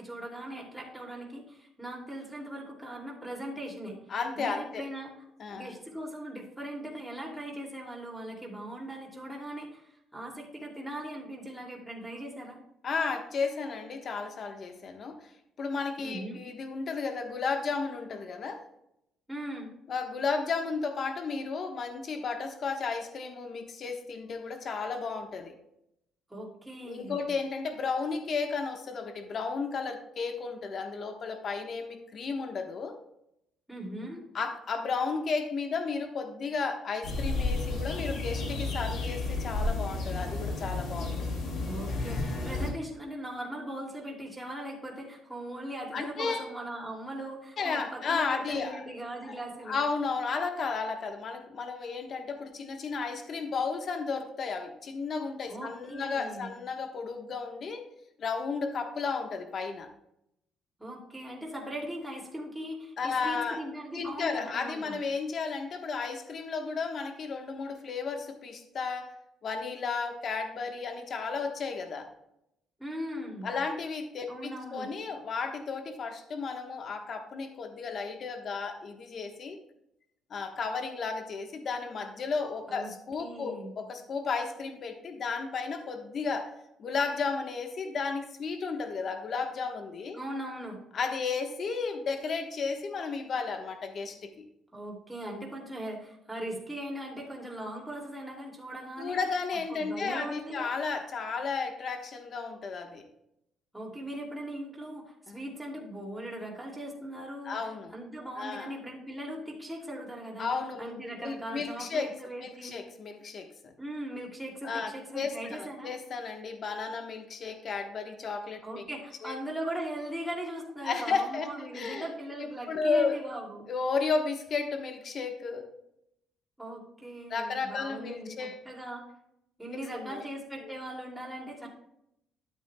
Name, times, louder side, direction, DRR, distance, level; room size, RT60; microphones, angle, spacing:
voice 1, 0.0-4.0 4.3-5.1 5.5-12.6 16.0-16.4 19.3-19.7 26.3-27.2 33.7-34.2 41.6-49.8 55.5-56.5 60.8-65.0 72.8-73.5 74.3-74.9 82.7-82.9 83.2-83.7 90.1-90.8 94.7-99.2 99.7-100.7 103.7-107.6 107.9-110.5 110.8-112.7 113.8-115.9 118.6-123.7 126.6-129.0 129.6-131.7, right 1 dB, 5° right, -3 dB, 2.6 m, -39 dB
voice 2, 4.1-4.9 5.4-5.7 12.8-15.3 15.6-18.6 19.9-25.6 26.9-32.9 34.3-41.3 45.9-46.4 47.6-48.8 49.3-49.4 49.6-57.8 58.2-59.9 63.0-63.6 63.9-69.1 69.4-72.1 73.4-79.6 80.3-86.5 86.8-90.2 90.9-94.4 99.0-103.1 105.3-105.4 107.4-107.9 108.4-108.7 110.4-112.1 112.4-113.7 114.6-118.8 119.2-119.3 120.8-122.1 122.4-123.2 123.7-125.7 127.3-128.6 129.7-130.2 130.6-130.7, left 4 dB, 45° left, 5 dB, 1.2 m, -33 dB
sound 1, 37.0-42.7, left 3 dB, 65° left, 2.5 m, -32 dB
12.5 x 8.2 x 2.3 m, 0.79 s
cardioid pair, 130°, 0 cm